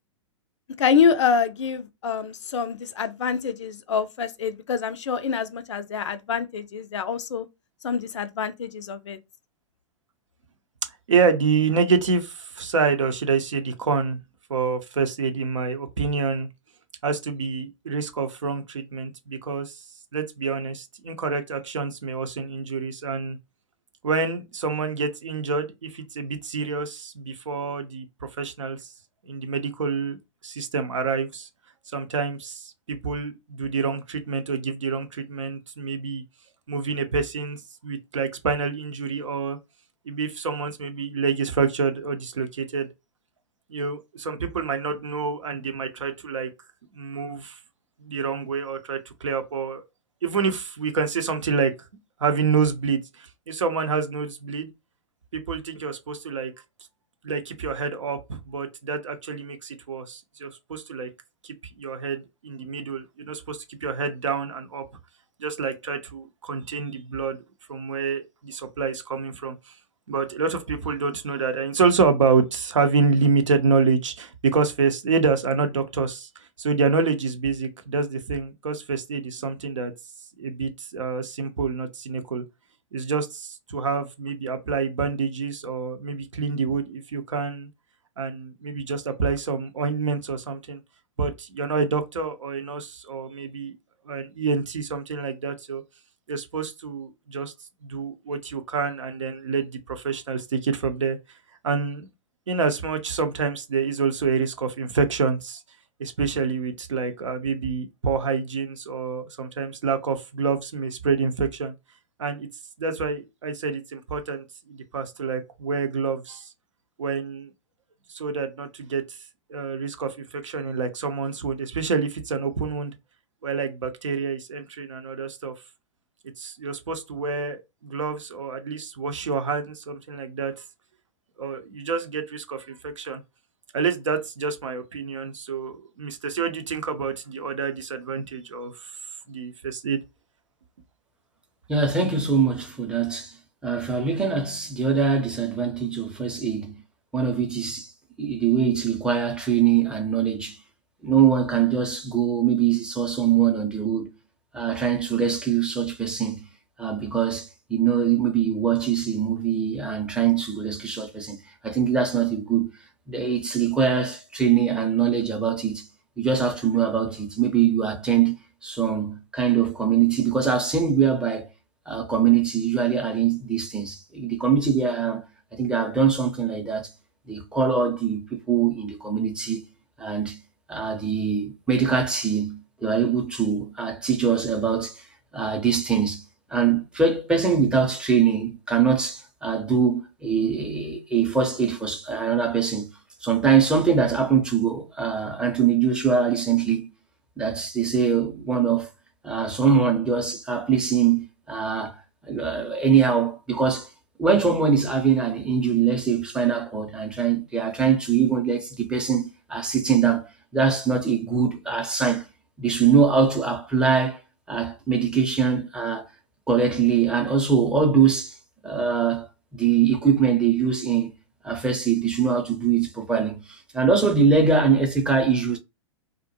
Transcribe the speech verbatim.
Can you uh give um some disadvantages of first aid, because I'm sure in as much as there are advantages, there are also some disadvantages of it. Yeah, the negative side, or should I say the con for first aid, in my opinion, has to be risk of wrong treatment. Because let's be honest, incorrect actions may worsen injuries, and when someone gets injured, if it's a bit serious before the professionals in the medical system arrives, sometimes people do the wrong treatment or give the wrong treatment, maybe moving a person's with like spinal injury, or if someone's maybe leg is fractured or dislocated, you know, some people might not know, and they might try to like move the wrong way or try to clear up. Or even if we can say something like having nosebleeds, if someone has nosebleed, people think you're supposed to like like keep your head up, but that actually makes it worse. You're supposed to like keep your head in the middle. You're not supposed to keep your head down and up. Just like try to contain the blood from where the supply is coming from. But a lot of people don't know that, and it's also about having limited knowledge, because first aiders are not doctors, so their knowledge is basic. That's the thing, because first aid is something that's a bit uh, simple, not cynical. It's just to have maybe apply bandages, or maybe clean the wound if you can, and maybe just apply some ointments or something. But you're not a doctor or a nurse or maybe an E N T, something like that. So you're supposed to just do what you can and then let the professionals take it from there. And in as much, sometimes there is also a risk of infections, especially with like uh, maybe poor hygienes, or sometimes lack of gloves may spread infection. And it's that's why I said it's important in the past to like wear gloves when, so that not to get uh, risk of infection in like someone's wound, especially if it's an open wound where like bacteria is entering and other stuff. It's You're supposed to wear gloves, or at least wash your hands, something like that, or you just get risk of infection. At least that's just my opinion. So, Mister C, what do you think about the other disadvantage of the first aid? Yeah, thank you so much for that. Uh, if I'm looking at the other disadvantage of first aid, one of it is the way it requires training and knowledge. No one can just go, maybe saw someone on the road uh, trying to rescue such person uh, because you know maybe he watches a movie and trying to rescue such person. I think that's not a good. the- It requires training and knowledge about it. You just have to know about it. Maybe you attend some kind of community, because I've seen whereby uh, community usually arrange these things. The community where I am, I think they have done something like that. They call all the people in the community and uh, the medical team. They were able to uh, teach us about uh, these things. And pe- person without training cannot uh, do a, a a first aid for s- another person. Sometimes something that happened to uh, Anthony Joshua recently, that they say one of uh, someone just uh, place him uh, uh, anyhow, because when someone is having an injury, let's say spinal cord, and trying they are trying to even let the person uh, sitting down, that's not a good uh, sign. They should know how to apply uh, medication uh, correctly, and also all those uh, the equipment they use in uh, first aid, they should know how to do it properly, and also the legal and ethical issues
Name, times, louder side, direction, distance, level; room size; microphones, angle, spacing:
voice 1, 0.8-7.5 7.8-9.2, left 6 dB, 65° left, 0.4 m, -25 dB
voice 2, 11.1-14.2 14.5-16.5 17.0-19.8 20.1-23.4 24.0-28.9 29.3-31.5 31.9-36.2 36.7-39.6 40.1-42.9 43.7-46.5 47.0-47.6 48.0-49.8 50.2-51.7 52.2-54.7 55.3-56.5 57.2-61.1 61.4-64.9 65.4-67.4 67.7-69.6 70.1-76.3 76.6-79.9 80.4-82.4 82.9-87.7 88.2-90.8 91.2-93.7 94.1-95.8 96.3-97.5 97.8-101.2 101.6-102.1 102.5-105.6 106.0-111.7 112.2-112.5 112.8-116.5 117.0-117.5 118.1-119.2 119.5-123.0 123.4-125.5 126.4-130.5 131.4-133.2 133.7-138.9 139.3-140.0, right 5 dB, 70° right, 0.6 m, -27 dB
voice 3, 141.7-143.4 143.6-146.7 147.1-147.9 148.2-150.6 151.0-154.1 154.5-156.4 156.8-161.4 161.6-162.8 163.1-165.9 166.2-171.5 171.9-175.3 175.6-176.9 177.3-179.6 180.0-180.4 180.7-185.1 185.3-186.2 186.5-192.9 193.2-196.9 197.4-198.9 199.2-202.0 202.3-203.9 204.2-212.2 212.6-214.2 214.5-216.1 216.5-218.4 218.6-221.1 221.4-225.6, right 7 dB, 5° right, 0.6 m, -22 dB
2.4 x 2.1 x 2.7 m
figure-of-eight pair, 110°, 16 cm